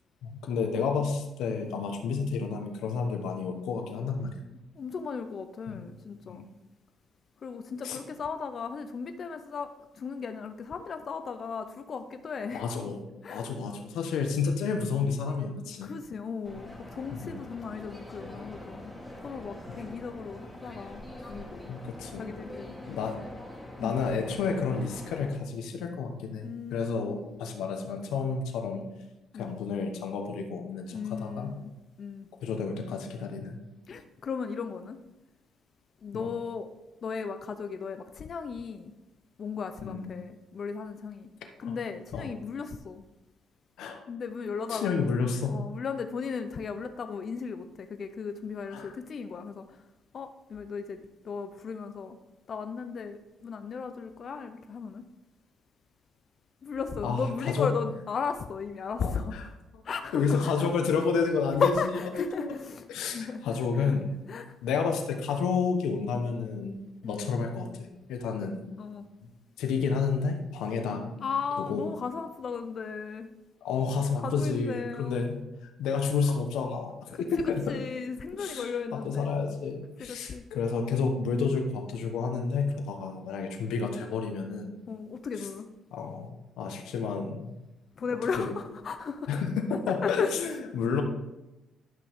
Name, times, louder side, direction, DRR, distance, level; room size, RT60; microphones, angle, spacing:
voice 1, 0.2-4.3 5.7-5.8 6.3-6.4 7.8-8.0 12.5-15.9 17.1-17.4 19.7-19.8 21.7-22.2 22.9-23.2 23.8-28.8 29.4-31.5 32.4-33.6 36.1-36.3 39.8-40.1 41.6-41.7 42.1-42.3 43.8-44.0 44.7-45.6 48.7-48.9 57.0-57.7 59.0-59.4 60.1-61.7 62.3-62.6 62.9-64.1 64.6-66.8 67.0-68.6 69.6-71.1 71.6-71.8 73.6-75.4 75.8-77.8 78.4-84.7 85.9-87.5 88.4-88.5 89.3-91.0, left 5 dB, 85° left, 3 dB, 1.2 m, -30 dB
voice 2, 4.8-6.5 7.4-9.7 9.9-12.7 13.2-13.5 15.8-18.9 19.2-21.7 22.2-22.8 23.8-23.9 26.4-27.2 29.3-29.5 30.9-31.7 32.0-32.3 33.9-35.0 36.0-36.7 37.0-38.9 39.4-41.3 41.6-43.1 44.1-45.1 45.5-49.8 50.1-51.0 51.2-52.2 52.5-55.0 56.6-59.4 59.8-60.7 61.6-63.4 63.7-64.0 64.3-64.5 67.0-67.3 68.8-69.1 71.2-73.3 74.2-75.3 77.1-79.3 80.0-80.4 84.9-85.7 88.0-89.3 89.9-90.5, left 5 dB, 50° left, 8 dB, 0.6 m, -35 dB
sound 1, 16.4-25.3, left 1 dB, 5° left, 2.3 m, -44 dB
11.0 x 6.0 x 3.6 m, 0.98 s
cardioid pair, 90°, 0 cm